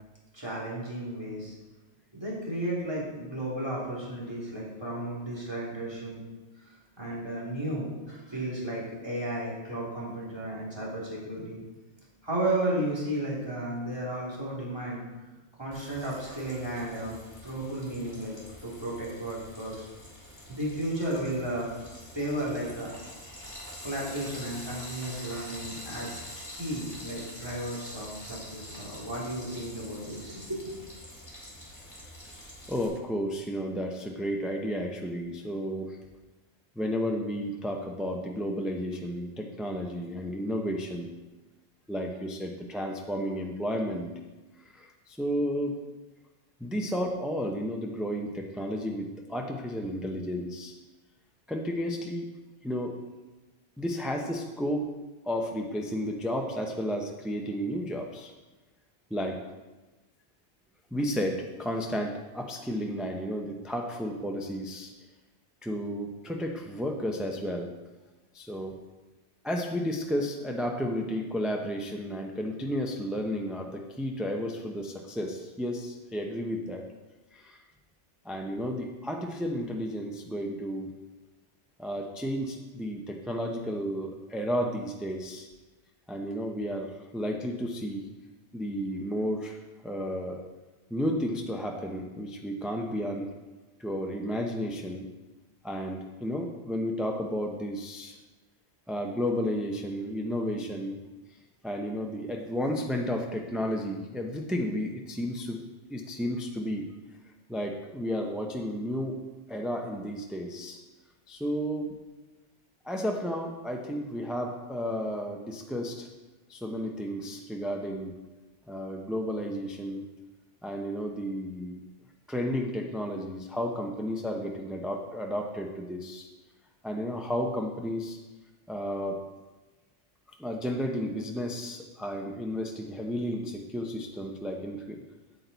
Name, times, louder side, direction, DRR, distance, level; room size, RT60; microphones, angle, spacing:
voice 1, 0.3-1.5 2.1-6.2 6.6-11.6 12.2-15.0 15.6-17.1 17.4-18.3 18.6-19.9 20.5-21.7 22.1-22.9 23.8-26.2 26.5-30.8, right 1 dB, 25° right, -6 dB, 2.7 m, -33 dB
Frying (food), 15.7-32.9, equal, 15° left, 2.6 m, -45 dB
voice 2, 32.7-36.0 36.8-41.1 41.9-44.1 44.6-45.8 46.6-50.7 51.5-52.3 52.6-53.0 53.8-54.9 55.2-58.3 59.1-59.4 60.9-64.9 65.6-67.7 68.3-68.7 69.4-76.8 77.3-77.6 78.2-80.9 81.8-85.5 86.1-88.0 88.5-90.4 90.9-93.3 93.8-95.1 95.6-98.2 98.9-101.0 101.6-105.6 105.9-106.8 107.5-109.2 109.5-110.8 111.3-112.0 112.8-116.1 116.5-118.2 118.7-120.1 120.6-121.8 122.3-126.3 126.8-128.2 128.7-129.2 130.4-135.0, equal, ahead, 1 dB, 0.6 m, -32 dB
8.6 x 8.3 x 4.0 m, 1.2 s
omnidirectional pair, 1.1 m